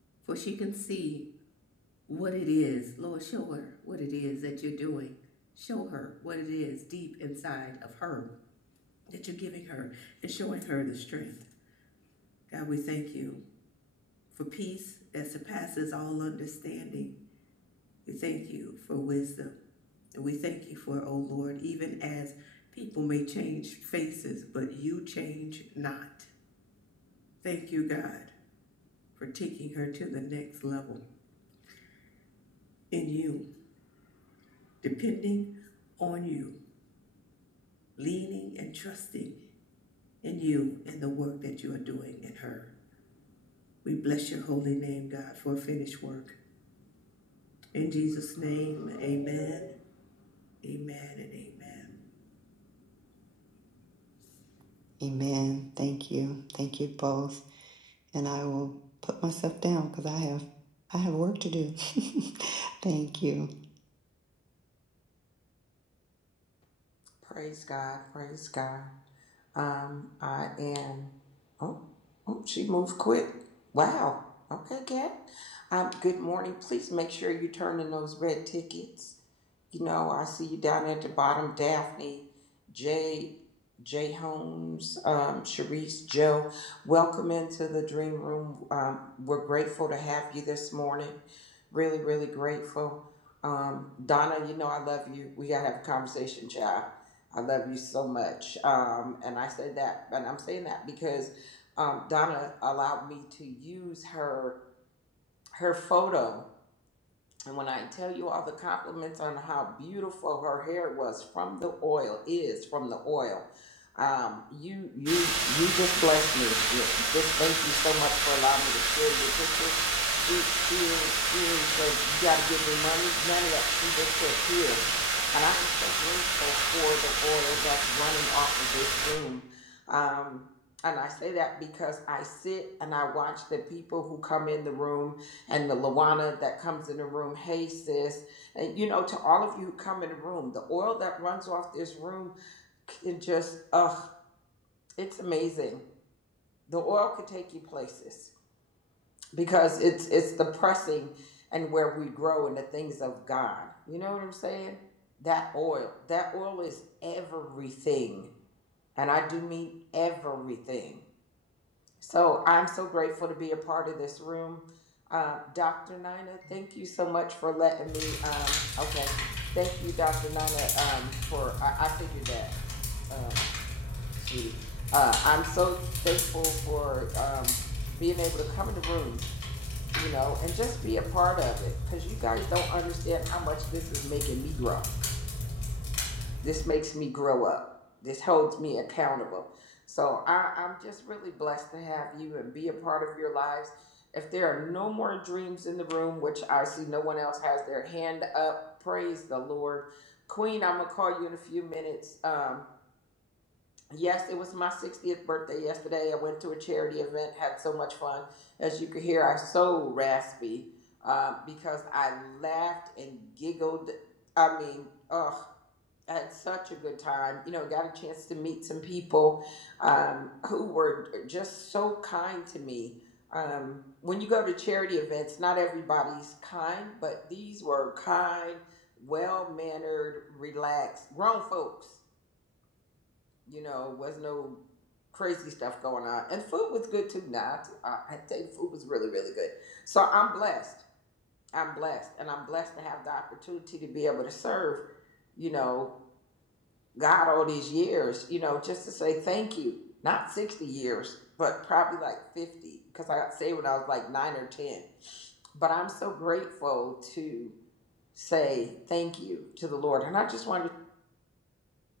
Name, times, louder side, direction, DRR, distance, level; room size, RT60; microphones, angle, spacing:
voice 1, 0.3-1.2 2.1-5.1 5.6-8.3 9.1-11.3 12.5-13.4 14.5-17.1 18.1-19.5 20.1-26.1 27.4-28.2 29.2-31.0 31.7-31.9 32.9-33.4 34.8-35.5 36.0-36.5 38.0-39.4 40.2-42.6 43.8-46.4 47.7-49.9 50.2-50.3 50.6-52.3, left 2 dB, 90° left, 7 dB, 0.7 m, -35 dB
voice 2, 55.0-58.7 59.0-60.4 60.9-63.5, right 2 dB, 25° right, 10 dB, 0.4 m, -32 dB
voice 3, 67.3-68.9 69.5-71.1 71.6-71.7 72.3-73.2 73.7-74.1 74.5-79.1 79.7-82.2 82.8-83.3 83.9-91.5 91.7-93.0 93.4-96.8 97.3-104.5 105.5-106.4 107.5-113.7 113.9-119.7 120.1-124.8 125.3-130.4 130.8-142.6 142.9-144.1 145.0-145.8 146.7-148.1 149.3-151.1 151.5-154.8 155.2-156.8 157.0-158.3 159.0-161.0 162.1-164.6 165.1-169.1 169.5-172.5 173.1-173.5 174.2-174.5 174.9-175.8 176.0-177.6 177.9-179.2 180.0-184.8 186.4-187.6 188.0-189.4 189.9-193.6 194.1-198.5 198.8-199.8 200.3-202.0 202.2-202.6 203.9-208.2 208.6-210.6 211.0-213.9 214.4-215.4 216.1-222.9 223.3-228.6 229.0-231.7 233.5-234.6 235.1-240.6 241.5-243.2 243.5-244.8 245.4-245.9 246.9-249.7 250.0-251.1 251.4-255.3 255.5-257.5 258.2-260.7, left 3 dB, 30° left, 6 dB, 0.7 m, -31 dB
sound 1, 115.1-129.1, right 3 dB, 80° right, 1.5 m, -28 dB
sound 2, 167.9-186.7, left 2 dB, 60° left, 2.6 m, -34 dB
5.8 x 4.7 x 5.1 m, 0.71 s
head